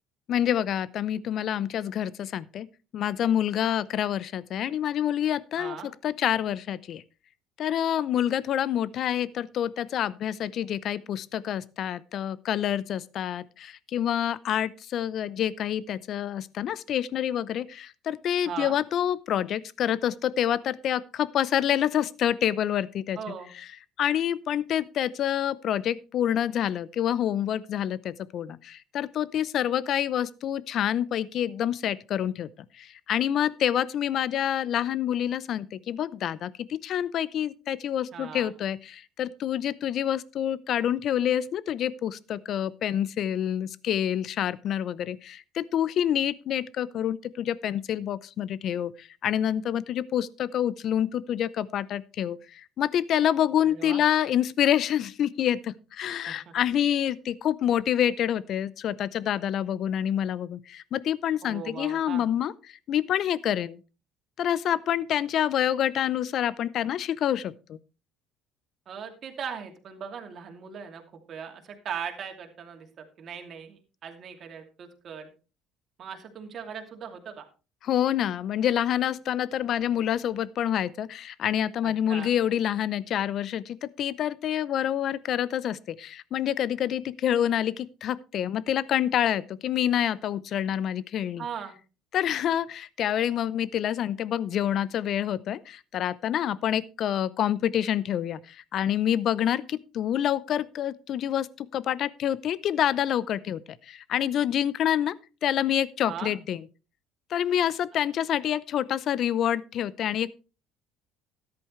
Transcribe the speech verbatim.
म्हणजे बघा, आता मी तुम्हाला आमच्याच घरचं सांगते. माझा मुलगा अकरा वर्षाचा आहे आणि माझी मुलगी आता हां. फक्त चार वर्षाची आहे. तर अ, मुलगा थोडा मोठा आहे, तर तो त्याचा अभ्यासाची जे काही पुस्तकं असतात, अ, कलर्स असतात किंवा आर्टचं जे काही त्याचं असतं ना, स्टेशनरी वगैरे, तर ते हां. जेव्हा तो प्रोजेक्ट्स करत असतो, तेव्हा तर ते अख्खं पसरलेलंच असतं टेबलवरती त्याच्या. हो. आणि पण ते त्याचं प्रोजेक्ट पूर्ण झालं किंवा होमवर्क झालं त्याचं पूर्ण, तर तो ते सर्व काही वस्तू छानपैकी एकदम सेट करून ठेवतो. आणि मग तेव्हाच मी माझ्या लहान मुलीला सांगते, की "बघ दादा किती छानपैकी त्याची वस्तू हां. ठेवतोय. तर तू जे तुझी वस्तू काढून ठेवली आहेस ना, तुझी पुस्तकं, पेन्सिल, स्केल, शार्पनर वगैरे, ते तूही नीटनेटकं करून ते तुझ्या पेन्सिल बॉक्समध्ये ठेव आणि नंतर मग तुझी पुस्तकं उचलून तू तुझ्या कपाटात ठेव." मग ते त्याला बघून अरे वाह! तिला इन्स्पिरेशन येतं आणि ती खूप मोटिव्हेटेड होते स्वतःच्या दादाला बघून आणि मला बघून. मग ती पण हो, सांगते, की वाह! "हां, हां. मम्मा मी पण हे करेन." तर असं आपण त्यांच्या वयोगटानुसार आपण त्यांना शिकवू शकतो. अ, ते तर आहेच. पण बघा ना, लहान मुलं आहे ना, खूप वेळा असं टाळाटाळ करताना दिसतात, की "नाही, नाही, आज नाही करायचं, तूच कर." मग असं तुमच्या घरात सुद्धा होतं का? हो ना, म्हणजे लहान असताना तर माझ्या मुलासोबत पण व्हायचं आणि आता माझी अच्छा. मुलगी एवढी लहान आहे चार वर्षाची, तर ती तर ते वारंवार करतच असते. म्हणजे कधी-कधी ती खेळून आली की थकते. मग तिला कंटाळा येतो, की मी नाही आता उचलणार माझी खेळणी. हां. तर त्यावेळी मग मी तिला सांगते, "बघ जेवणाचा वेळ होतोय, तर आता ना आपण एक कॉम्पिटिशन ठेवूया आणि मी बघणार की तू लवकर क तुझी वस्तू कपाटात ठेवते की दादा लवकर ठेवतोय आणि जो जिंकणार ना, त्याला मी एक हां. चॉकलेट देईन." तर मी असं त्यांच्यासाठी एक छोटासा रिवॉर्ड ठेवते आणि एक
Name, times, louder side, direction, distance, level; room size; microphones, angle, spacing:
voice 1, 0.3-2.7 2.9-5.8 6.0-7.0 7.6-23.2 24.0-32.5 32.7-63.8 64.4-67.8 77.8-91.4 92.1-106.6 107.3-110.3, left 10 dB, 55° left, 0.6 m, -27 dB
voice 2, 5.6-5.9 18.4-18.8 23.1-23.5 38.1-38.5 53.6-54.0 56.2-56.5 61.4-62.3 68.9-71.0 71.3-75.3 76.0-77.5 81.8-82.3 91.4-91.8 106.0-106.3, right 7 dB, 50° right, 2.7 m, -39 dB
13.0 x 10.5 x 3.2 m
hypercardioid pair, 70°, 0 cm